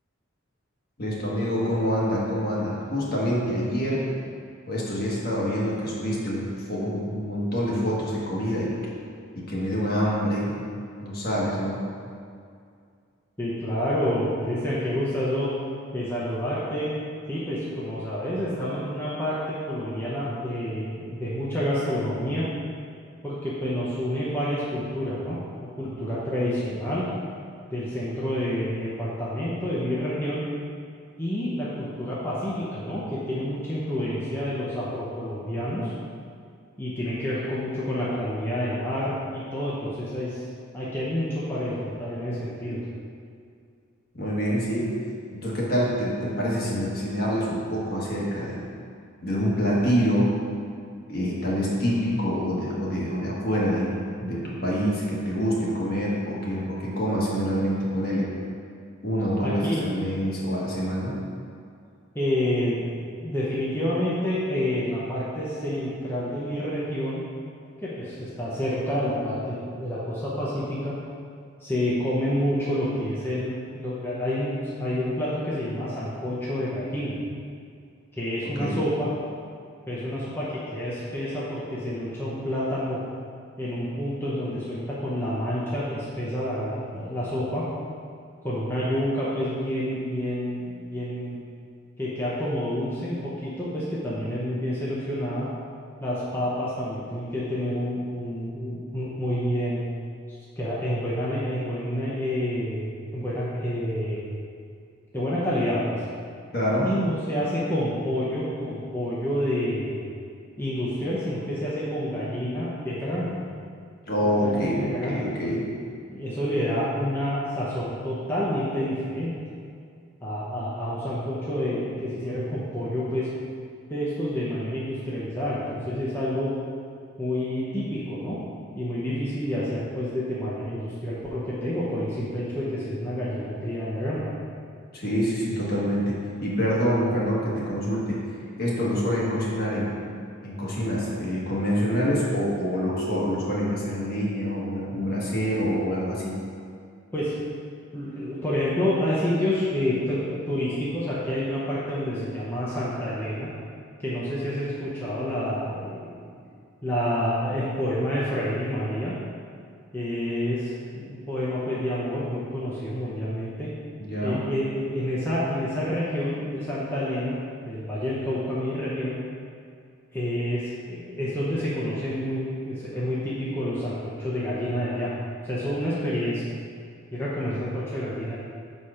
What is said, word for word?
Listo, amigo, ¿cómo anda? ¿Cómo anda? Justamente ayer o estos días estaba viendo que subiste un, fo- un- un montón de fotos de comida y, que- y que me dio un hambre, no sabes, ¿no? Sí, claro, Cristian, qué gustazo eh, saludarte. Sí, pues como sabes, estamos en una parte colombiana de, de mucha gastronomía, porque pues nos une varias culturas, ¿no? La cultura tradicional del centro de mi departamento, de mi región, y la cultura pacífica, ¿no? Que tiene mucha influencia de los afrocolombianos y tiene que ver con mucho con la comida del mar y todo. Entonces es, aquí hay mucho para disfrutar en ese sentido. Muy bien, sí. Entonces, ¿qué tal te, te parece si me, si me hablas un poco acerca de, de un platillo eh, tal vez típico o de, o de, o de afuera de, de tu país que te guste comer o que, o que comas generalmente, ponele una o dos veces Aquí al mes o a la semana? Eh, definitivamente eh, en la parte central de mi región, que pues está cerca de la parte de la costa pacífica, se come mucho lo que es el, lo- hay un, hay un plato que se llama sancocho de gallina, que es Ok, una sopa, pero es una sopa que queda espesa porque se le echa un plátano en un punto en donde suelta con la mancha espesa la, la, la la sopa, con una yuca pues bien, bien, bien que queda como dulce un poquito, pues que también es muy bien seleccionada. Las papas también tienen que tener un, un- un- un- muy bien, que en buena, ne- en buena, eh, en buena, eh, de buena calidad, pues. claro. Y no se hace con pollo, con pollo de industrial, sino que se hace con gallina de granja, las Ok, gallinas de ok, granja. ok. Y eso le da una sazón totalmente diferente a, a, a un sancocho de, que se hiciera con pollo, pues, de estos de manera industrializada. Entonces es algo muy típico, ¿no? Y muy difícil de hacer, pues, de, de manera industrial, por lo que te digo, por el simple hecho de que sea una gallina criada en granja. Sí, sí, sí, totalmente. Y perdón, perdón que te consulte. ¿Esto lo suelen cocinar en, en cocinas eh, convencionales o, o lo, su- lo suelen hacer a leña o en un brasero o algo así? Pues, l- por ejemplo, hay sitios eh, tu- turísticos. Aquí hay una parte donde se llama Santa Elena, que no sé si has escuchado la, eh, la, el poema de Fray Di María. Es un poema pues de amor muy conocido mundialmente. Ya, En, en, en esa, en esa región de Santa Elena, del Valle del Cauca, mi región, es, es donde se conocen muy, es, es muy típico los sancochos de gallina de allá. O sea, eso es una experiencia, ir a comer sancocho de gallina allá.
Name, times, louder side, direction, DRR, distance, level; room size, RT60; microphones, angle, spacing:
voice 1, 1.0-4.1 4.7-8.7 9.3-10.6 11.0-11.8 44.2-44.9 45.3-48.6 49.2-50.3 51.1-53.9 54.2-58.3 59.0-61.2 78.6-78.8 106.5-106.9 114.1-115.7 134.9-138.2 138.6-139.9 140.4-146.4 164.0-164.4, equal, 45° left, -5 dB, 1.4 m, -26 dB
voice 2, 13.4-15.5 15.9-16.9 17.3-22.5 23.2-25.4 25.8-27.1 27.7-30.4 31.2-35.9 36.8-40.4 40.7-42.9 59.4-59.8 62.1-67.2 67.8-70.9 71.6-77.2 78.2-79.1 79.9-83.0 83.6-87.7 88.4-91.4 92.0-95.5 96.0-99.8 100.6-104.3 105.1-106.0 106.8-110.0 110.6-113.4 114.2-115.2 116.1-119.3 120.2-123.3 123.9-126.5 127.2-128.4 128.7-134.3 147.1-147.3 147.9-153.5 154.0-156.3 156.8-159.1 159.9-163.7 164.2-169.1 170.1-175.1 175.4-176.4 177.1-178.4, equal, 10° left, -9 dB, 0.9 m, -28 dB
6.3 x 4.4 x 4.9 m, 2.3 s
head